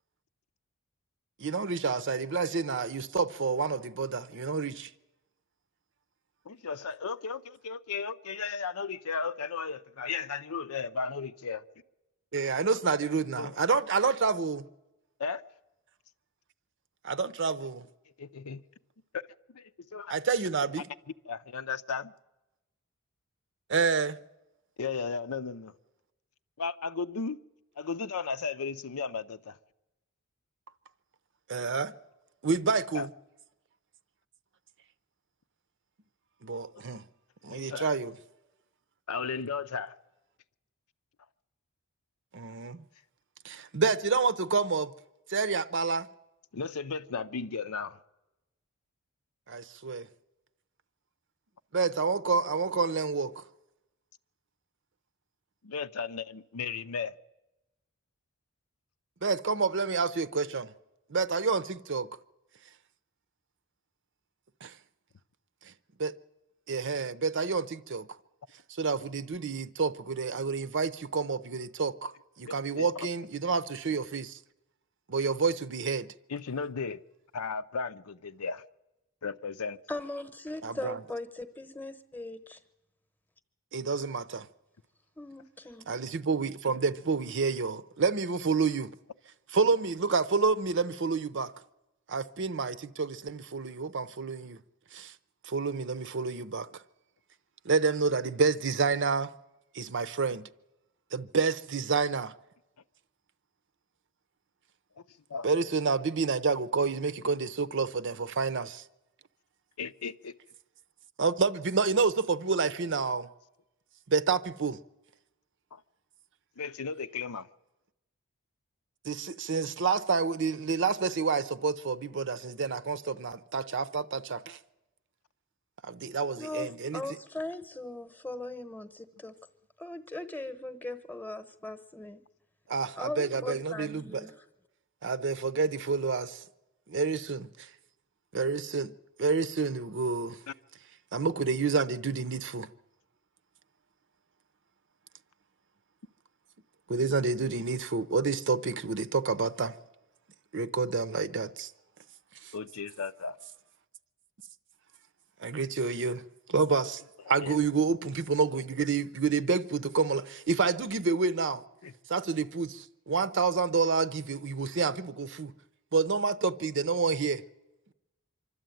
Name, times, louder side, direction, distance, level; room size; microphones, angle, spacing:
voice 1, 1.4-4.9 12.3-14.7 17.0-17.8 20.1-20.8 23.7-24.2 31.5-31.9 32.4-33.1 36.4-37.0 37.4-38.1 42.3-42.8 43.4-44.9 45.3-46.1 49.5-50.1 51.7-53.4 59.2-60.7 61.1-62.1 64.6-64.7 66.0-66.1 66.7-68.1 68.7-72.1 72.4-74.4 75.1-76.1 80.6-81.0 83.7-84.5 85.9-88.9 89.5-91.5 92.1-94.6 94.9-95.1 95.4-96.7 97.6-99.3 99.7-100.5 101.1-102.3 105.4-108.8 111.2-113.3 114.1-114.8 119.0-124.6 125.8-127.0 132.7-134.2 135.0-136.4 136.9-137.7 138.3-138.9 139.2-140.4 141.1-142.7 146.9-149.7 150.5-151.7 152.4-152.5 155.4-156.2 156.5-157.0 157.3-161.6 162.1-165.5 165.9-167.4, right 4 dB, 55° right, 0.7 m, -28 dB
voice 2, 6.4-11.6 13.4-13.6 15.2-15.4 18.2-18.6 19.1-19.2 19.5-20.1 21.3-22.1 24.8-25.7 26.6-27.4 27.8-29.6 32.9-33.1 37.5-37.9 39.1-39.9 46.5-48.0 55.6-57.1 72.5-72.9 76.3-77.0 77.3-78.6 79.2-79.8 105.3-105.5 109.8-110.3 115.7-115.8 116.6-117.5 152.5-153.4 157.3-157.6 161.8-161.9, left 5 dB, 80° left, 0.7 m, -35 dB
voice 3, 79.9-82.6 85.2-85.9 126.4-129.3 129.8-132.2 133.0-134.4, left 2 dB, 10° left, 1.0 m, -39 dB
25.0 x 12.5 x 9.2 m
head